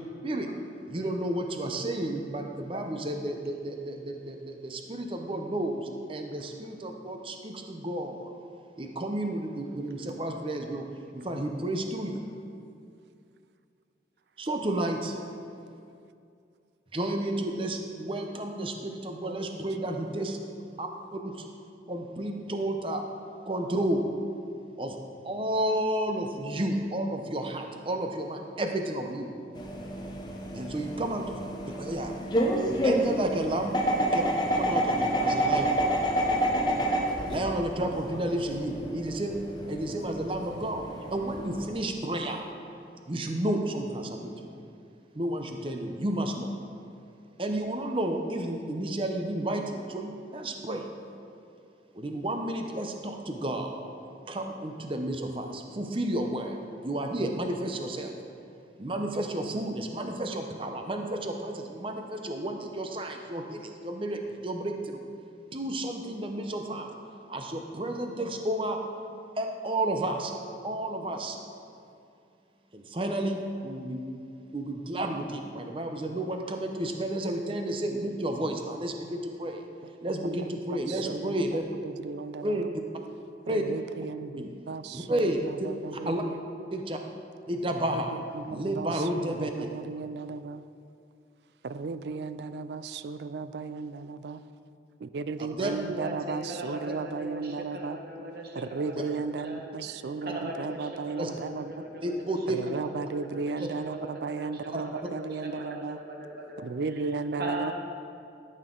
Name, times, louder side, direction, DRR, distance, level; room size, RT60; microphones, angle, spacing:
voice 1, 0.9-8.3 8.8-10.9 11.1-12.2 14.4-15.1 16.9-20.4 20.8-21.3 21.9-23.0 23.5-24.1 24.8-25.0 25.2-29.3 30.5-31.4 31.7-32.1 32.7-35.7 37.2-39.4 39.7-40.8 41.1-42.4 43.1-44.5 45.1-46.6 47.4-50.9 51.9-53.9 54.3-56.6 56.8-58.1 58.8-65.1 65.5-66.9 67.3-68.8 69.4-70.3 70.6-71.4 72.7-74.0 74.5-79.7 80.0-81.6 82.4-82.6 83.5-83.6 84.3-84.5 84.9-86.2 86.7-87.0 87.5-88.1 88.5-89.7 95.4-95.7 101.2-101.3 102.0-102.6, right 1 dB, 30° right, 4 dB, 0.7 m, -31 dB
voice 2, 19.2-19.6 80.2-80.4 80.8-82.6 83.5-86.4 88.3-90.6 91.6-94.4 95.0-98.0 98.6-101.7 102.5-106.0 106.6-107.7, right 4 dB, 70° right, 13 dB, 0.4 m, -35 dB
sound 1, 29.6-41.6, right 1 dB, 25° left, 0.8 m, -29 dB
voice 3, 95.6-104.5 104.8-107.7, right 1 dB, 55° right, 0 dB, 1.1 m, -40 dB
12.5 x 6.6 x 3.8 m, 2.4 s
head